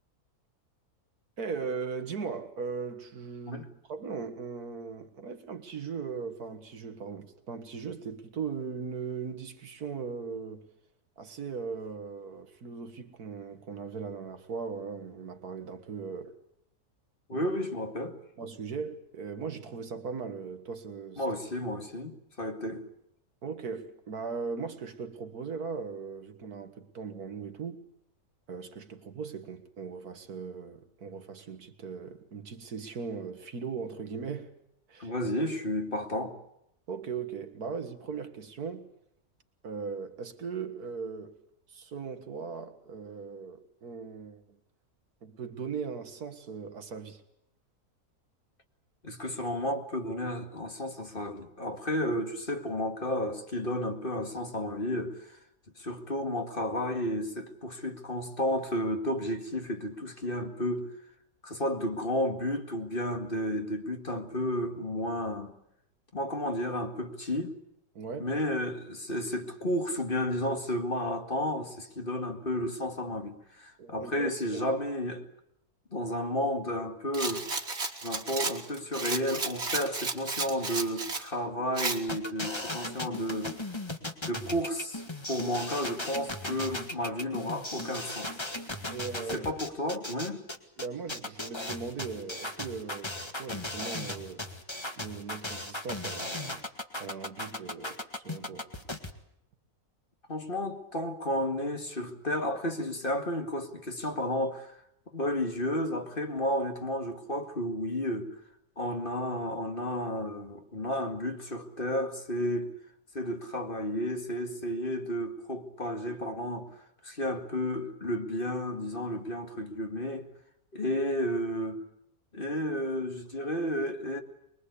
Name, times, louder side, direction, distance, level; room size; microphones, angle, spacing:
voice 1, 1.4-10.7 11.2-16.3 17.3-17.4 18.4-21.2 23.4-27.8 28.5-34.5 34.9-35.1 36.9-38.9 39.6-41.4 41.7-44.4 45.2-47.2 68.0-68.3 73.8-74.7 88.9-89.5 90.8-94.5 95.0-96.6 97.0-98.7, right 5 dB, 85° right, 2.2 m, -38 dB
voice 2, 17.3-18.2 21.2-22.9 35.0-36.3 49.0-55.4 55.8-60.9 61.4-65.5 66.1-67.5 68.2-75.2 75.9-77.5 78.0-83.5 84.2-85.0 85.3-88.4 89.3-90.4 100.3-104.8 105.1-108.3 108.8-112.7 113.1-116.7 117.0-120.3 120.7-121.8 122.3-124.2, left 1 dB, 35° left, 2.3 m, -32 dB
Rattle, 77.1-81.3 81.8-82.0, right 3 dB, 45° right, 2.3 m, -33 dB
sound 1, 82.1-99.1, left 1 dB, 20° left, 1.8 m, -37 dB
24.0 x 22.5 x 8.4 m
omnidirectional pair, 1.6 m